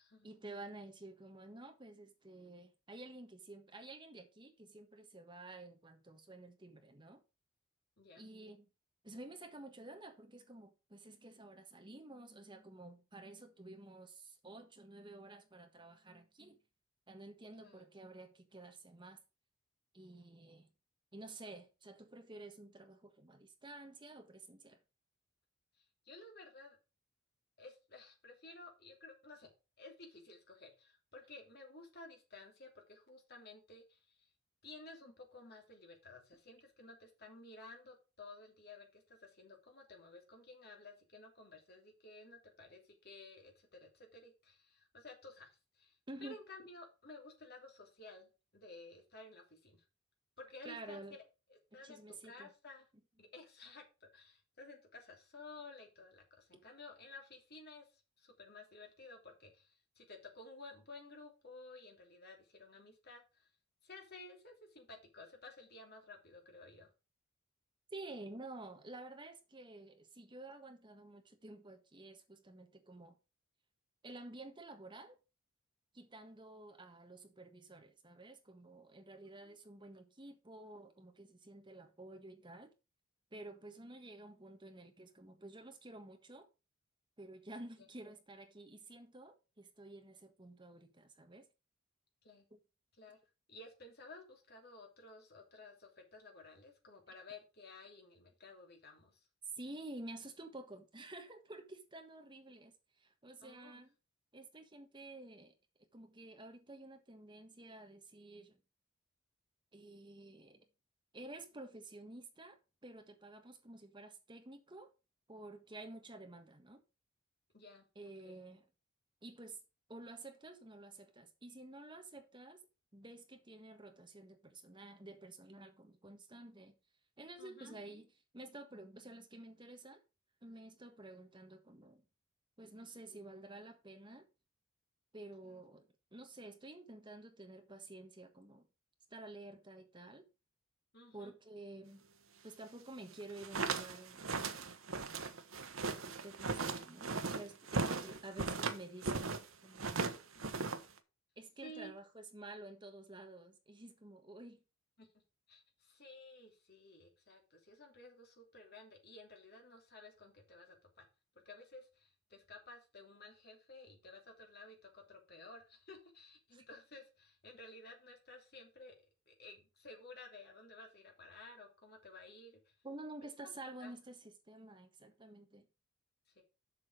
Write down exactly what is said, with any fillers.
Y te van a decir como, no, pues este, hay alguien que siempre, hay alguien de aquí que siempre se va en cuanto suena el timbre, ¿no? Ya. Y pues a mí me saca mucho de onda porque es como, pues es que a esa hora salimos, o sea, como para eso tuvimos ocho, nueve horas para trabajar aquí. O sea, no entiendo por qué habría que quedarse más. Y, y no sé, o sea, ¿tú prefieres un trabajo como a distancia o presencial? Yo la verdad es, prefiero, yo creo, no sé, es difícil escoger, porque me gusta a distancia, porque justamente tienes un poco más de libertad, o sea, sientes que no te están mirando todo el día a ver qué estás haciendo, cómo te mueves, con quién hablas y que no conversas y que no te parece y que, etcétera, etcétera. Y, o sea, tú sabes. Pero en cambio, me gusta el lado social de estar en la oficina, porque a Claro, distancia el estás en tu chismecito. casa, exacto, estás en tu casa sola y toda la cosa. En cambio, en la oficina es súper más divertido porque si te tocó un buen, buen grupo y en realidad hicieron amistad, se hace, se hace simpático, se pasa el día más rápido, creo yo. Sí, no, la verdad es que si yo he aguantado mucho tiempo aquí es justamente como el ambiente laboral, quitando a los supervisores, ¿sabes? Como en realidad es un buen equipo, como que se siente el apoyo y tal, pero pues uno llega a un punto en el que es como, pues yo los quiero mucho, pero ya no Sí, quiero estar aquí y siento que estoy en ese punto ahorita, ¿sabes? claro, claro. ¿Y has pensado, has buscado otros, otras ofertas laborales como para ver qué hay en el mercado, digamos? Sí, me asusta un poco, porque están horribles. O Oh, sea, esta gente, eh, como que ahorita hay una tendencia a decir, eh, eres profesionista, pero te pagamos como si fueras técnico porque hay mucha demanda, ¿no? ya, ok. Eh, y pues o lo aceptas o no lo aceptas. Y si no lo aceptas, ves que tiene rotación de personal, de personal como constante. Entonces, pues Ujú, ahí me he estado, pre- o sea, los que me interesan, me he estado preguntando como, pues no sé si valdrá la pena, claro. pero no sé, estoy intentando tener paciencia, como estar alerta y tal, Ujú, porque pues tampoco me quiero ir a un lugar en el que pues no sé, ¿no? O sea, es- y a veces me dicen como, es que el sí. trabajo es malo en todos lados, y es como, uy, Sí, sí, exacto. Sí, es un riesgo súper grande y en realidad no sabes con qué te vas a topar, porque a veces te escapas de un mal jefe y te vas a otro lado y toca otro peor. Entonces, en realidad no estás siempre eh, segura de a dónde vas a ir a parar o cómo te va a ir. uno nunca Es está a salvo en complicado. este sistema, exactamente. Sí,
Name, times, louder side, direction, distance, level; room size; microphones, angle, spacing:
voice 1, 0.2-7.2 8.2-8.7 9.0-16.6 17.1-19.2 19.9-20.7 21.1-24.8 46.1-46.4 50.6-51.2 51.7-52.5 67.9-73.2 74.0-75.2 75.9-82.7 83.3-86.5 87.2-91.5 92.5-92.6 99.5-103.9 104.3-105.5 105.9-108.6 109.7-110.6 111.1-114.9 115.3-116.8 117.9-118.7 119.2-119.6 119.9-122.6 122.9-126.8 127.2-128.1 128.3-130.0 130.4-132.0 132.6-134.3 135.1-138.7 139.1-140.2 141.1-142.1 142.4-144.7 146.0-149.3 149.6-150.0 151.4-154.6 166.5-166.6 172.8-175.7, right 2 dB, 25° right, 1.4 m, -51 dB
voice 2, 8.0-8.3 17.6-17.8 25.8-26.8 27.6-29.5 29.8-34.3 34.6-46.0 46.2-49.8 50.4-51.2 51.5-52.9 53.2-57.9 58.2-63.5 63.8-66.9 79.4-79.5 87.8-87.9 92.2-92.5 93.0-93.2 93.5-99.3 103.4-103.8 117.5-118.4 127.4-127.8 135.4-135.6 140.9-141.3 147.7-148.2 150.3-150.6 151.6-151.9 155.0-155.2 155.5-161.0 161.4-168.9 169.3-172.7 173.2-173.5 173.8-173.9 176.3-176.4, left 2 dB, 50° left, 2.9 m, -55 dB
sound 1, 143.2-149.4 149.7-151.0, right 4 dB, 75° right, 1.1 m, -38 dB
7.4 x 6.1 x 6.1 m
head